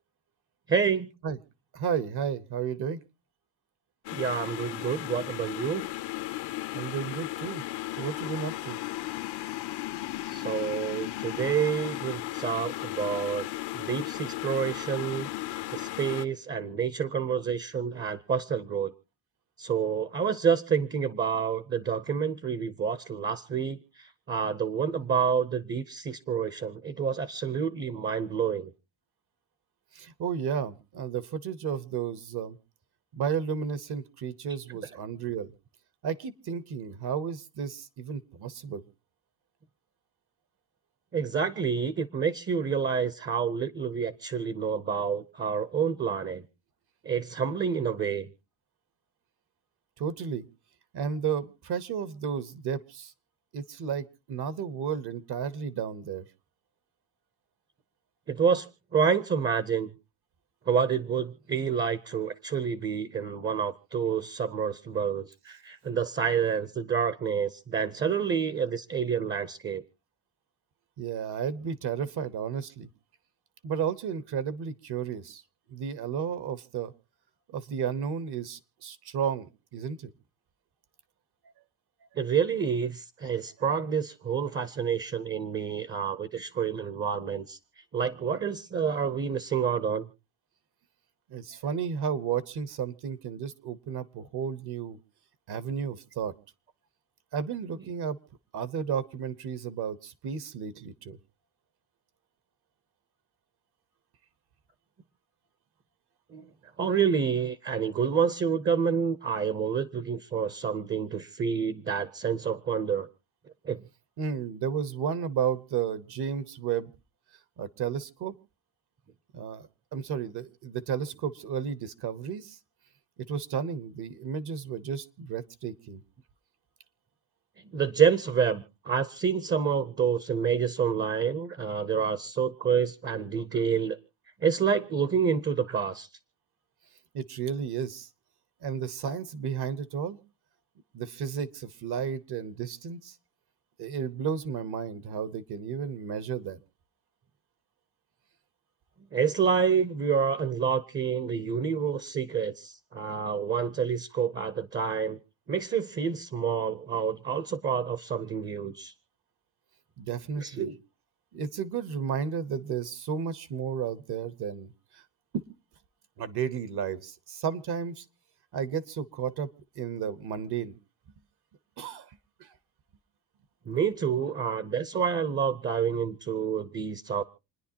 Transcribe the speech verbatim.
Hey, Hi, hi, hi. How are you doing? yeah, I'm doing good. What about you? I'm doing good too. So, what you been up to? So, today we'll talk about deep sea exploration, the space and nature conversation, and personal growth. So, I was just thinking about the documentary we watched last week, uh, the one about the deep sea exploration. It was absolutely mind blowing. Oh yeah, uh, the footage of those um, bioluminescent creatures was unreal. I keep thinking, how is this even possible? Exactly, it makes you realize how little we actually know about our own planet. It's humbling in a way. Totally. And the pressure of those depths, it's like another world entirely down there. It was trying to imagine what it would be like to actually be in one of those submersibles, and the silence, the darkness, then suddenly uh, this alien landscape. Yeah, I'd be terrified, honestly, but also incredibly curious. The allure of the of the unknown is strong, isn't it? It really is. It sparked this whole fascination in me uh, with extreme environments. Like, what else uh, are we missing out on? It's funny how watching something can just open up a whole new avenue of thought. I've been looking up other documentaries about space lately too. Oh, really? Any good ones you recommend? I am always looking for something to feed that sense of wonder. Mm, there was one about the James Webb uh, telescope. Uh, I'm sorry, the, the telescope's early discoveries. It was stunning. The images were just breathtaking. The James Webb. I've seen some of those images online. Uh, they are so crisp and detailed. It's like looking into the past. It really is. And the science behind it all, the physics of light and distance, it blows my mind how they can even measure that. It's like we are unlocking the universe secrets, uh, one telescope at a time. Makes me feel small, but also part of something huge. Definitely. It's a good reminder that there's so much more out there than our daily lives. Sometimes I get so caught up in the mundane. Me too. Uh, that's why I love diving into these topics.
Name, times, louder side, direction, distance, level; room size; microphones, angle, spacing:
voice 1, 0.7-1.1 4.1-5.9 10.2-13.5 13.7-18.9 19.6-28.7 41.1-46.4 47.0-48.3 58.3-59.9 60.7-69.8 82.2-90.1 106.3-106.5 106.8-113.1 113.6-113.8 127.7-134.0 134.4-136.1 149.1-155.2 155.5-158.9 160.4-160.8 173.7-177.2, right 7 dB, 25° right, 0.6 m, -28 dB
voice 2, 1.7-3.0 6.7-7.6 8.0-8.8 29.9-32.6 33.1-35.5 36.0-38.8 50.0-50.5 50.9-53.1 53.5-56.3 71.0-72.9 73.6-75.4 75.7-76.9 77.5-80.1 91.3-95.0 95.5-96.3 97.3-98.2 98.5-101.2 114.2-116.9 117.6-118.3 119.3-122.6 123.3-126.0 137.1-138.1 138.6-140.2 140.9-143.1 143.8-146.6 160.0-160.7 161.3-164.7 164.9-165.0 165.3-165.4 166.2-168.0 168.5-169.5 169.8-170.7 171.8-172.5, right 7 dB, 60° right, 1.1 m, -33 dB
sound 1, 4.0-16.2, left 15 dB, 65° left, 0.7 m, -35 dB
28.5 x 10.0 x 2.8 m
cardioid pair, 145°, 43 cm